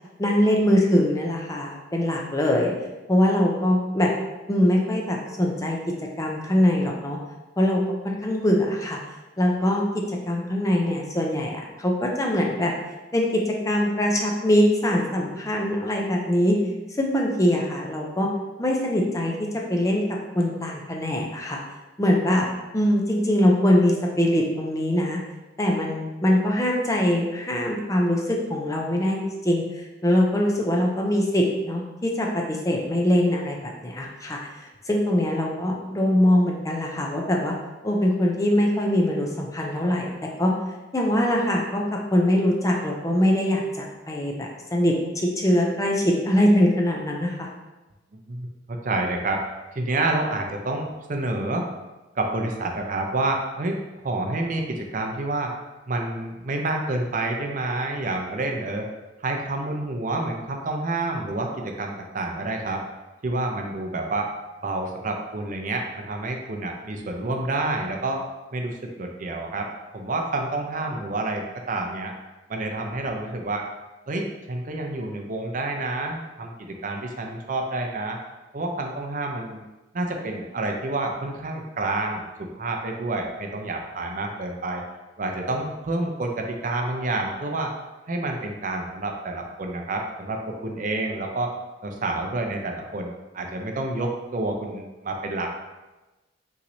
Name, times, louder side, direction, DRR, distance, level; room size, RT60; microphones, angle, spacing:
voice 1, 0.2-2.7 3.1-4.1 4.5-5.8 6.2-7.2 7.6-9.0 9.4-12.7 13.1-16.6 17.0-18.3 18.6-21.6 22.0-22.5 22.7-25.2 25.6-37.5 37.8-40.1 40.4-40.5 40.9-47.5, left 1 dB, 15° left, -1 dB, 0.5 m, -23 dB
voice 2, 48.3-49.4 49.8-51.7 52.1-53.8 54.0-55.5 55.9-58.9 59.2-62.8 63.2-64.3 64.6-68.2 68.5-69.7 69.9-72.1 72.5-73.6 74.1-78.2 78.5-79.6 79.9-84.8 85.2-87.7 88.1-91.5 91.8-95.5, right 2 dB, 45° right, 2 dB, 0.5 m, -28 dB
5.5 x 3.1 x 2.7 m, 1.1 s
head